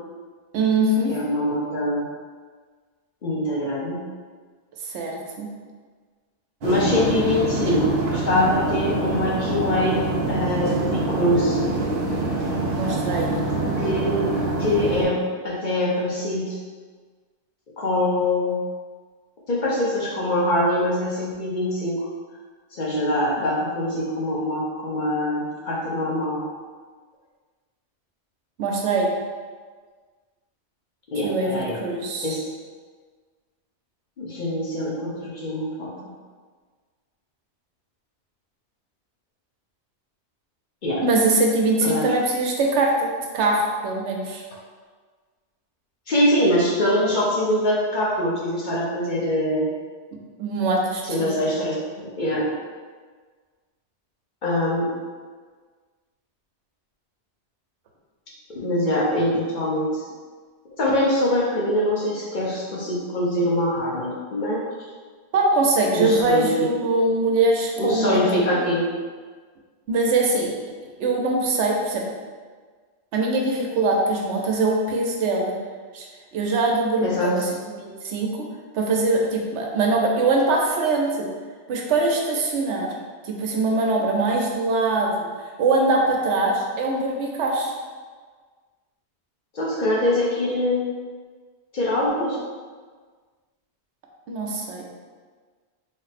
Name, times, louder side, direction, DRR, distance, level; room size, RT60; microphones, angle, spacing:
voice 1, 0.5-1.1 4.8-5.5 12.7-13.4 28.6-29.1 31.2-32.4 41.0-43.1 43.3-44.4 50.4-51.2 65.3-68.6 69.9-70.5 71.0-72.1 73.1-75.5 75.9-76.1 76.3-77.4 77.8-78.5 78.7-81.3 81.7-82.9 83.2-85.3 85.6-87.7 94.3-94.9, right 2 dB, 85° right, 0 dB, 0.9 m, -22 dB
voice 2, 1.1-2.0 3.2-4.0 6.6-11.6 13.8-14.3 14.6-16.6 17.8-18.6 19.5-22.1 22.7-26.4 31.1-31.8 32.2-32.4 34.2-36.1 40.8-41.0 41.8-42.0 46.1-49.7 51.0-51.8 52.0-52.5 54.4-54.9 58.5-60.0 60.8-64.6 65.9-66.7 67.8-68.8 77.0-77.5 89.5-90.9 91.7-92.4, left 1 dB, 50° left, -5 dB, 0.8 m, -23 dB
sound 1, 6.6-15.0, right 2 dB, 60° right, 0.7 m, -25 dB
3.4 x 2.0 x 4.0 m, 1.5 s
omnidirectional pair, 1.2 m